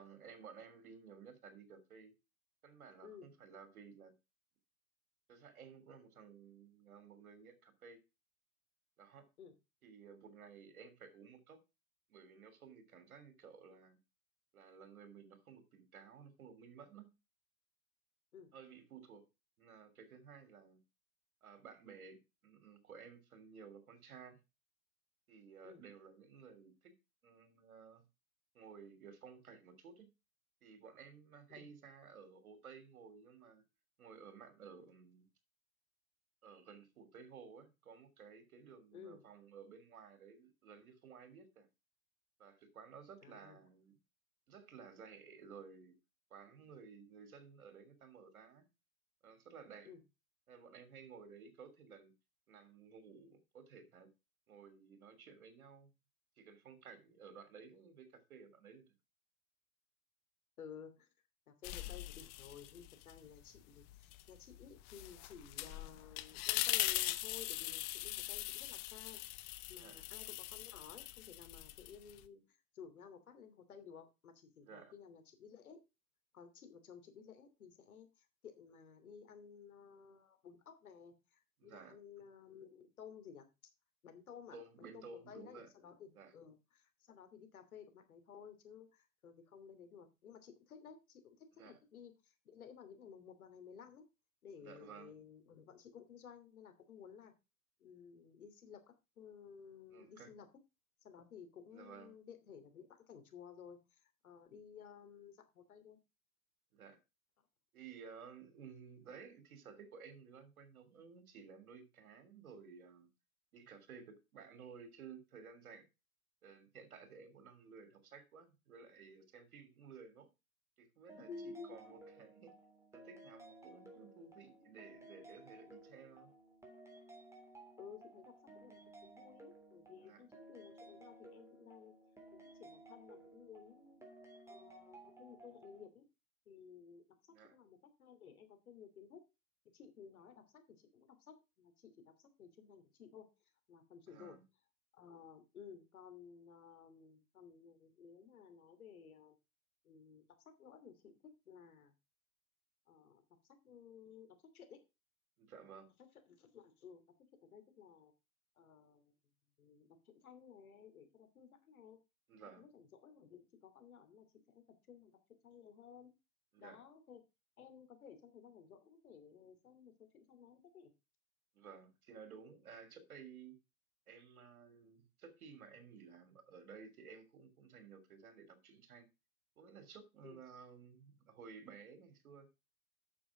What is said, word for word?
Vâng, em bọn em đi nhiều nhất là đi cà phê. Căn bản là không Ừ. phải là vì là thật ra em cũng là một thằng là một người nghiện cà phê đó, Ừ. thì ờ, một ngày em phải uống một cốc, bởi vì nếu không thì cảm giác như kiểu là là là người mình nó không được tỉnh táo, nó không được minh mẫn á, Ừ. hơi bị phụ thuộc. Là cái thứ hai là ờ, bạn bè ừ, ừ, của em phần nhiều là con trai, thì ờ, Ừ. đều là những người thích ừ, ờ, ngồi cái phong cảnh một chút ấy, thì bọn em Ừ. hay ra ở Hồ Tây ngồi, nhưng mà ngồi ở mạn ở ừm, ở gần phủ Tây Hồ ấy, có một cái cái đường ờ, Ừ. vòng ở bên ngoài đấy, gần như không ai biết cả, và cái quán nó rất là À. rất là rẻ, rồi quán người người dân ở đấy người ta mở ra ấy, ờ, rất là đẹp. Ừ. Nên bọn em hay ngồi đấy, có thể là nằm ngủ, có thể là ngồi nói chuyện với nhau, chỉ cần phong cảnh ở đoạn đấy với cà phê ở đoạn đấy là được. Ừ. Cà phê Hồ Tây thì đỉnh rồi, nhưng thật ra nhà chị nhà chị ý, thì chỉ uh, loanh quanh gần nhà thôi, bởi vì nhà chị đi Hồ Tây cũng rất là xa, mà Dạ, ai cũng có con nhỏ ấy, không thể nào mà tự nhiên rủ nhau một phát lên Hồ Tây được, mà chỉ thỉnh thoảng dạ, khi nào nhà chị đi lễ. Còn chị và chồng chị đi lễ thì sẽ tiện mà đi ăn ờ, bún ốc này, đi dạ. ăn um, tôm gì nhỉ, bánh tôm à Tôm, bánh bánh tôm Hồ tôm, Tây đúng đấy, rồi ạ. sau đó thì Dạ, ừ, sau đó thì đi cà phê của bạn đấy thôi, chứ thường thì không lên đấy được. Nhưng mà chị cũng thích đấy, chị cũng thích rất là dạ, thích đi đi lễ vào những ngày mùng một và ngày mười lăm ấy, để dạ vâng. bởi vì bọn chị cũng kinh doanh nên là cũng muốn là ừm, đi xin lộc các ừm, Ừ, đi các xin lộc ấy, sau đó thì cũng dạ vâng. tiện thể là đi vãn cảnh chùa rồi ờ, đi um, dạo Hồ Tây luôn. Dạ, thì ờ, ừm, đấy thì sở thích của em thì loanh quanh nó cũng chỉ là nuôi cá, rồi ờ, đi cà phê với các bạn thôi, chứ thời gian rảnh ờ, hiện tại thì em cũng đang lười đọc sách quá, với lại xem phim cũng lười lắm. Thì không biết là chị còn một cái sở thích nào mà cũng cũng thú vị để để để có thể gợi ý cho em không? Ừ, chị thấy đọc sách cũng là một cái thú vui ấy, bởi vì Dạ, hôm trước thì nói chuyện với nhau thì em cũng đang muốn phát triển bản thân và cũng muốn ờ, có thêm một công việc nghề nghiệp ấy, thì đọc sách dạ, cũng là một cách hay để em có thêm nhiều kiến thức. Thì chị thì nói đọc sách thì chị cũng đọc sách, mà chị chỉ đọc sách về chuyên ngành của chị thôi, là phần sửa đổi. à, Ờ, ừ, còn ờ, còn nếu mà nói về ờ, ừ, đọc sách nữa thì chị thích là ờ, đọc sách đọc sách truyện ấy. dạ vâng, Đọc sách truyện thì tức là ừ, đọc sách truyện ở đây tức là ờ, đọc truyện tranh này để cho nó thư giãn này, trong cái vâng, lúc rảnh rỗi, bởi vì chị có con nhỏ nên là chị sẽ tập trung vào đọc truyện tranh nhiều hơn. dạ, Đó thì em có thể trong thời gian rảnh rỗi cũng có thể xem một số truyện tranh mà em thích ý. vâng, chị nói đúng. À, trước đây em à, trước khi mà em nghỉ làm ở đây thì em cũng cũng dành nhiều thời gian để đọc truyện tranh. Có nghĩa là trước Ừ. à, hồi bé ngày xưa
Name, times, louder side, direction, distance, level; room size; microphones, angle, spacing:
voice 1, 0.0-2.1 2.6-4.1 5.3-8.0 9.0-9.3 9.8-11.6 12.1-14.0 14.5-17.1 18.5-19.2 19.6-20.8 21.4-24.4 25.3-26.9 27.2-28.0 28.5-30.1 30.6-33.6 34.0-35.3 36.4-41.7 42.4-44.0 44.5-45.9 46.3-48.7 49.2-49.9 50.5-52.1 52.5-54.1 54.5-55.9 56.4-58.9 61.8-62.0 65.6-65.7 69.8-70.0 74.6-74.9 81.6-82.0 84.5-85.7 86.1-86.3 91.6-91.8 94.6-95.2 99.9-100.3 101.7-102.1 106.7-107.0 107.7-113.1 113.5-115.9 116.4-120.3 120.8-122.6 122.9-126.3 130.0-130.2 137.3-137.6 144.1-144.4 155.4-155.9 162.3-162.6 166.5-166.8 171.5-173.6 174.1-179.1 179.6-182.5, right 6 dB, 75° right, 2.9 m, -56 dB
voice 2, 3.0-3.3 9.4-9.5 18.3-18.5 25.6-25.8 31.5-31.7 38.9-39.2 43.2-43.6 49.8-50.0 60.6-61.1 61.5-72.4 72.7-75.8 76.3-83.5 84.0-94.0 94.4-97.3 97.8-98.8 99.2-100.5 101.0-106.0 121.2-121.8 127.8-131.9 132.3-134.0 134.5-136.1 136.5-139.2 139.7-141.9 142.4-143.3 143.7-144.4 145.0-149.3 149.8-151.9 152.9-153.2 153.6-154.8 156.3-157.0 157.4-158.1 158.6-159.1 159.6-162.0 162.6-165.1 165.4-166.1 166.6-167.2 167.6-170.9 180.2-180.4, left 7 dB, 80° left, 2.9 m, -56 dB
sound 1, 61.6-63.2 63.6-72.2, left 16 dB, 40° left, 0.9 m, -41 dB
sound 2, 121.1-135.9, right 2 dB, 5° right, 3.2 m, -58 dB
8.7 x 7.1 x 4.9 m
hypercardioid pair, 105°, 42 cm